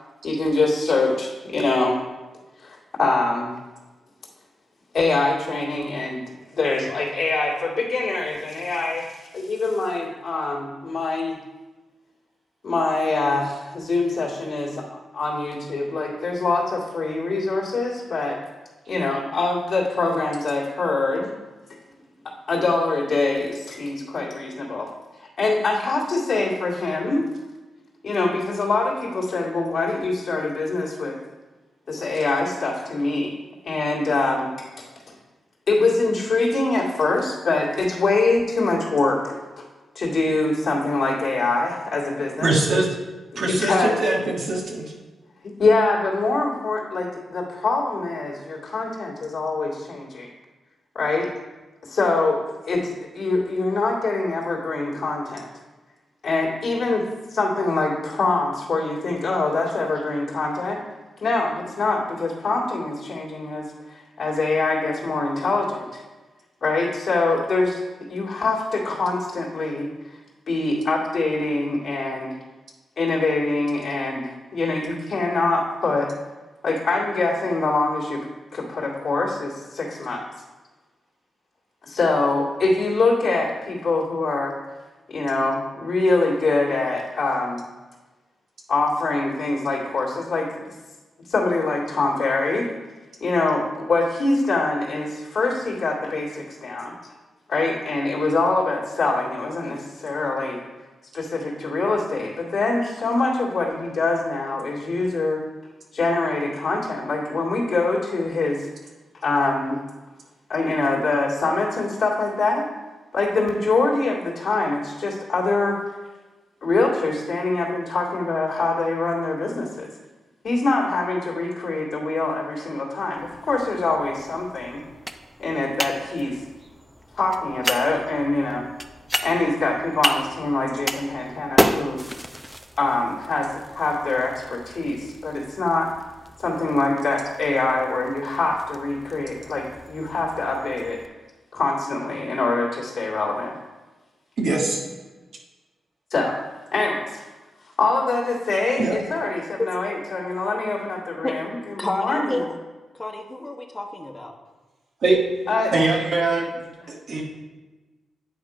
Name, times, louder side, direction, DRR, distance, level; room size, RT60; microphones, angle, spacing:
voice 1, 0.2-2.0 2.6-3.5 4.9-6.2 6.5-11.4 12.6-18.4 18.9-21.3 22.5-24.9 25.2-27.3 28.0-31.2 31.9-33.3 33.6-34.9 35.7-39.7 40.0-42.6 43.3-44.0 45.4-50.3 50.9-51.3 51.8-52.4 52.7-55.5 56.2-57.0 57.3-60.8 61.2-66.0 66.6-67.8 68.1-70.2 70.5-72.4 73.0-76.1 76.6-78.3 78.5-80.2 81.8-84.5 85.1-87.6 88.7-90.5 91.3-92.7 93.2-96.9 97.5-100.6 101.1-105.4 105.9-108.7 109.2-109.8 110.5-112.7 113.1-115.8 116.6-119.9 120.4-124.8 125.4-126.4 127.1-128.6 129.2-132.0 132.8-135.9 136.4-141.0 141.5-143.5 146.1-146.4 146.7-147.2 147.8-152.3 155.5-155.7, left 3 dB, 65° left, -4 dB, 2.1 m, -24 dB
voice 2, 42.4-43.0 43.3-44.9 144.4-144.8 148.8-149.0 155.0-155.2 155.7-156.6 156.9-157.2, right 2 dB, 70° right, -1 dB, 1.4 m, -22 dB
sound 1, 123.2-141.1, equal, 5° right, 0.6 m, -32 dB
voice 3, 151.8-152.5 152.9-154.3 155.5-155.9, left 2 dB, 25° left, 3 dB, 1.2 m, -29 dB
9.5 x 3.6 x 4.9 m, 1.2 s
supercardioid pair, 45°, 0 cm